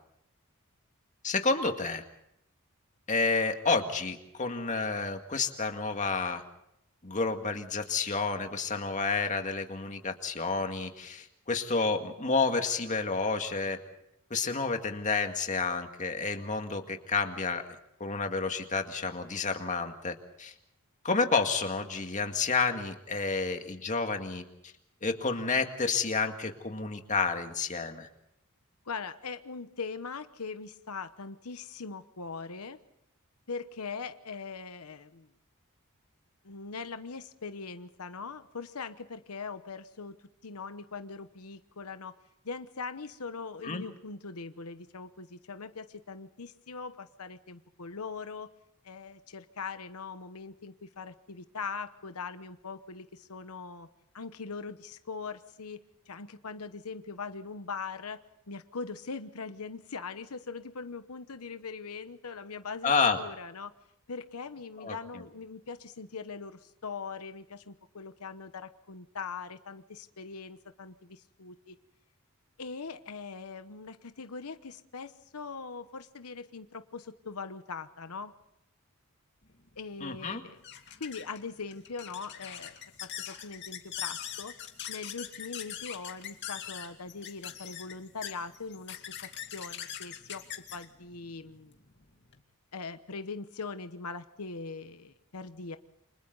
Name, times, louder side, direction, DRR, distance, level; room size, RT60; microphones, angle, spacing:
voice 1, 1.2-2.0 3.1-6.4 7.0-13.8 14.3-17.6 18.0-20.5 21.0-24.4 25.0-28.1 43.6-43.8 62.8-63.2 64.8-65.2 80.0-80.4, left 4 dB, 35° left, 5 dB, 2.0 m, -30 dB
voice 2, 28.8-32.8 33.5-35.3 36.4-40.2 40.4-42.1 42.4-48.5 48.8-53.9 54.1-55.8 56.1-58.2 58.5-62.9 63.2-63.7 64.1-71.7 72.6-78.3 79.8-80.6 81.0-84.5 84.9-90.4 90.7-91.8 92.7-95.8, left 4 dB, 90° left, 10 dB, 1.0 m, -41 dB
sound 1, 79.5-92.4, left 10 dB, 55° left, 2.4 m, -42 dB
29.0 x 26.5 x 4.0 m, 0.79 s
head